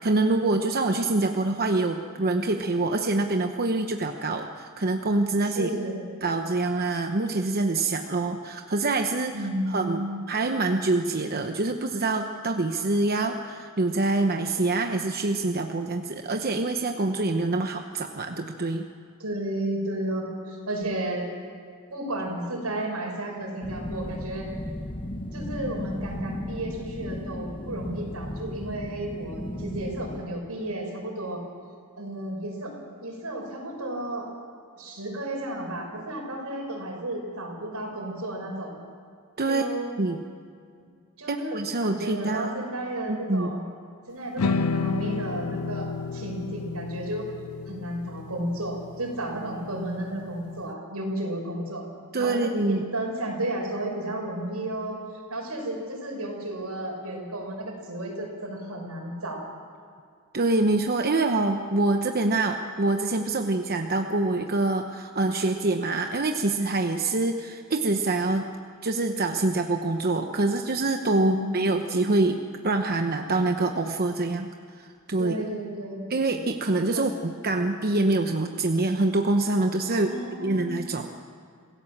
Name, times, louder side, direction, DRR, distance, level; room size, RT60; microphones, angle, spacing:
voice 1, 0.0-5.7 6.2-9.3 9.7-10.0 10.3-18.9 39.4-39.6 40.0-40.2 41.3-42.6 43.1-43.6 52.1-52.8 60.3-68.5 68.8-74.5 74.8-75.3 76.1-80.1 80.4-81.1, right 2 dB, 45° right, 5 dB, 1.0 m, -25 dB
voice 2, 5.5-6.1 9.3-10.2 19.2-21.2 21.9-24.5 25.3-31.4 32.0-32.7 33.0-34.3 34.8-38.7 39.5-39.9 41.2-43.7 44.1-47.3 47.7-51.8 52.2-55.0 55.3-59.4 71.2-71.9 75.2-76.1 76.9-77.6 79.9-80.9, right 1 dB, 85° right, 0 dB, 6.0 m, -33 dB
sound 1, 23.6-30.2, left 1 dB, 25° left, 1.1 m, -35 dB
sound 2, 44.4-50.6, left 4 dB, 85° left, 0.6 m, -32 dB
27.0 x 17.0 x 7.4 m, 2.2 s
head